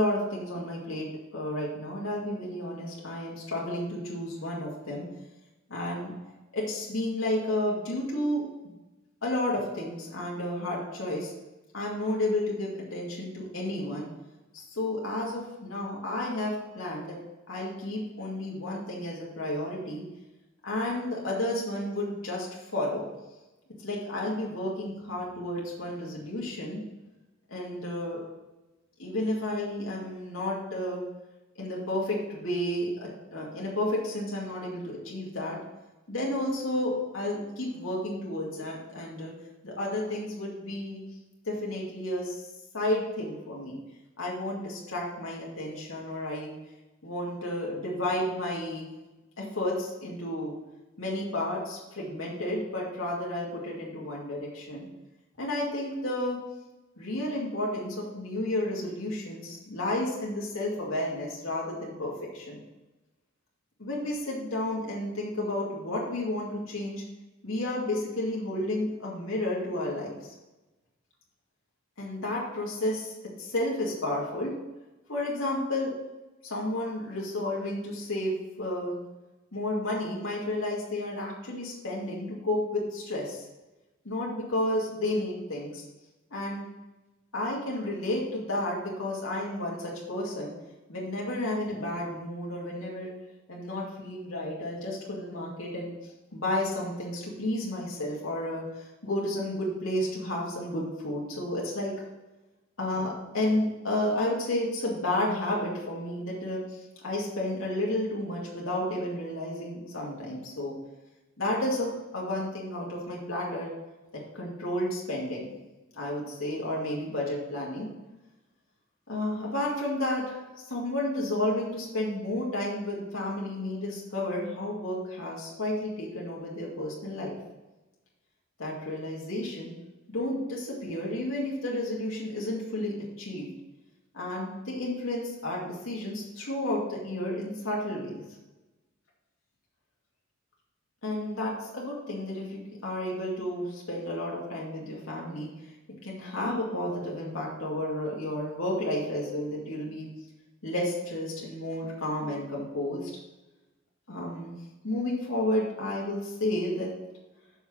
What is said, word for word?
A lot of things on my plate uh, right now, and I'll be very honest, I am struggling to choose one of them. And it's been like uh, due to a lot of things and a hard choice, I'm not able to give attention to anyone. So, as of now, I have planned that I'll keep only one thing as a priority and the others one would just follow. It's like I'll be working hard towards one resolution, and uh, even if I am not uh, in the perfect way, uh, uh, in a perfect sense, I'm not able to achieve that, then also I'll keep working towards that. And uh, the other things would be definitely a side thing for me. I won't distract my attention, or I won't uh, divide my efforts into many parts, fragmented, but rather I'll put it into one direction. And I think the real importance of New Year resolutions lies in the self awareness rather than perfection. When we sit down and think about what we want to change, we are basically holding a mirror to our lives. And that process itself is powerful. For example, someone resolving to save uh, more money might realize they are actually spending to cope with stress, not because they need things. And I can relate to that because I am one such person. Whenever I'm in a bad mood or whenever I'm not feeling right, I'll just go to the market and buy some things to please myself, or uh, go to some good place to have some good food. So it's like, uh, and uh, I would say it's a bad habit for me that uh, I spend a little too much without even realizing sometimes. So that is a, a one thing out of my platter, that controlled spending, I would say, or maybe budget planning. Uh, apart from that, someone resolving to spend more time with family may discover how work has quietly taken over their personal life. That realization don't disappear even if the resolution isn't fully achieved, and they influence our decisions throughout the year in subtle ways. And that's a good thing, that if you are able to spend a lot of time with your family, it can have a positive impact over your work life as well, that you'll be less stressed and more calm and composed. Um, moving forward, I will say that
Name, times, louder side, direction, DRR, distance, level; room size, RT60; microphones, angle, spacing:
voice 1, 0.0-5.0 5.7-6.1 6.5-8.4 9.2-11.3 11.7-14.1 14.5-17.2 17.5-20.0 20.6-23.1 23.8-26.8 27.5-28.2 29.0-31.0 31.6-35.6 36.1-39.3 39.6-41.0 41.4-42.3 42.7-43.8 44.2-46.5 47.0-48.9 49.4-50.5 51.0-54.9 55.4-56.4 57.0-62.6 63.8-67.0 67.4-70.2 72.0-74.5 75.1-75.9 76.4-79.0 79.5-83.4 84.0-85.8 86.3-86.7 87.3-90.5 90.9-93.1 93.5-95.9 96.3-101.9 102.8-110.8 111.4-113.7 114.1-115.5 115.9-117.9 119.1-127.4 128.6-129.7 130.1-133.5 134.1-138.2 141.0-145.5 146.0-150.1 150.6-153.1 154.1-154.6 154.8-156.9, left 1 dB, 90° left, -4 dB, 2.3 m, -32 dB
7.0 x 5.8 x 6.5 m, 1.1 s
head